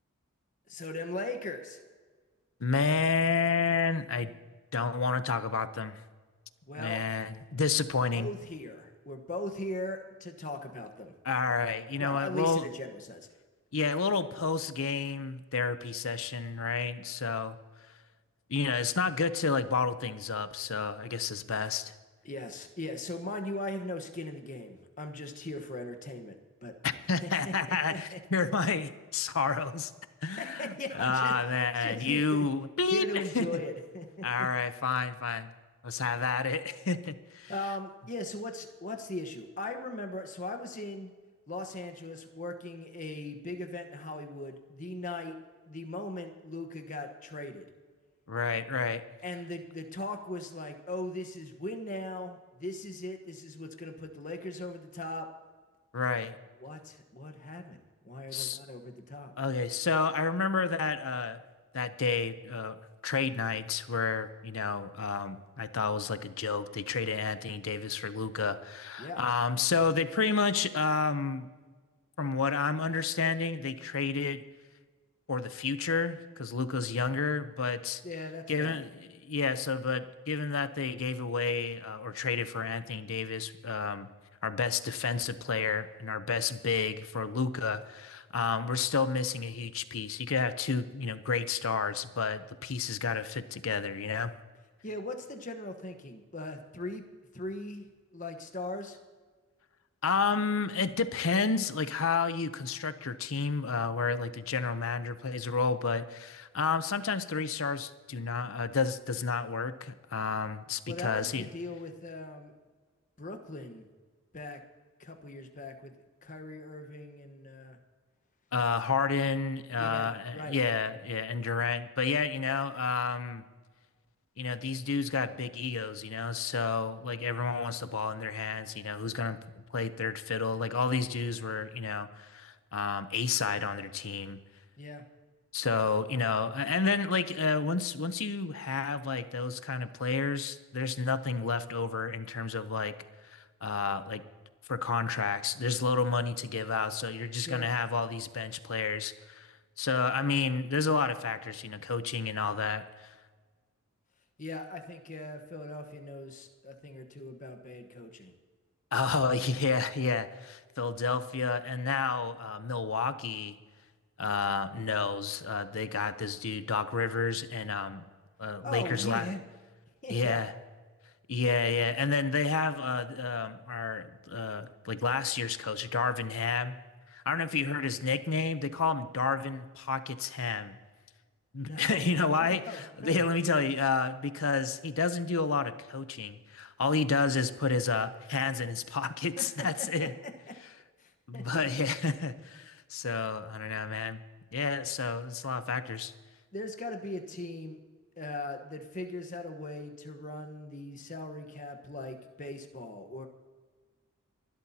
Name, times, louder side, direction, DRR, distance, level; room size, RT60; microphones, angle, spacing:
voice 1, 0.7-1.8 6.7-7.0 8.1-11.1 12.0-13.2 22.2-26.4 26.6-26.7 27.2-28.2 30.3-31.3 31.8-32.4 32.9-34.3 37.5-41.1 41.5-45.3 45.7-47.6 49.2-55.3 56.6-59.3 69.0-69.2 78.0-78.8 94.8-97.0 97.3-97.9 98.1-99.0 110.9-112.5 113.2-113.9 114.3-114.6 115.0-115.9 116.2-117.8 119.8-120.5 134.8-135.0 147.3-147.7 154.4-158.3 168.6-169.4 170.0-170.4 177.6-177.8 181.6-182.0 182.4-183.2 189.4-189.7 190.0-190.3 191.0-191.7 196.5-197.8 198.2-203.3, left 2 dB, 35° left, 6 dB, 1.2 m, -39 dB
voice 2, 2.6-4.3 4.7-6.0 6.8-8.3 11.2-12.7 13.7-17.6 18.5-21.9 26.8-29.9 30.2-33.5 34.2-35.5 35.8-37.5 48.3-49.0 55.9-56.4 58.3-58.6 59.4-61.4 61.7-62.8 63.0-71.5 72.2-74.4 75.3-78.0 78.5-84.1 84.4-94.3 100.0-111.5 118.5-123.4 124.4-129.4 129.7-134.4 135.5-142.9 143.3-144.2 144.7-149.5 149.8-152.8 158.9-163.6 164.2-168.0 168.4-169.3 170.1-170.5 171.3-176.7 177.1-180.7 181.5-190.1 191.3-194.2 194.5-196.1, left 5 dB, 70° left, 13 dB, 0.7 m, -30 dB
27.0 x 12.0 x 2.8 m, 1.4 s
head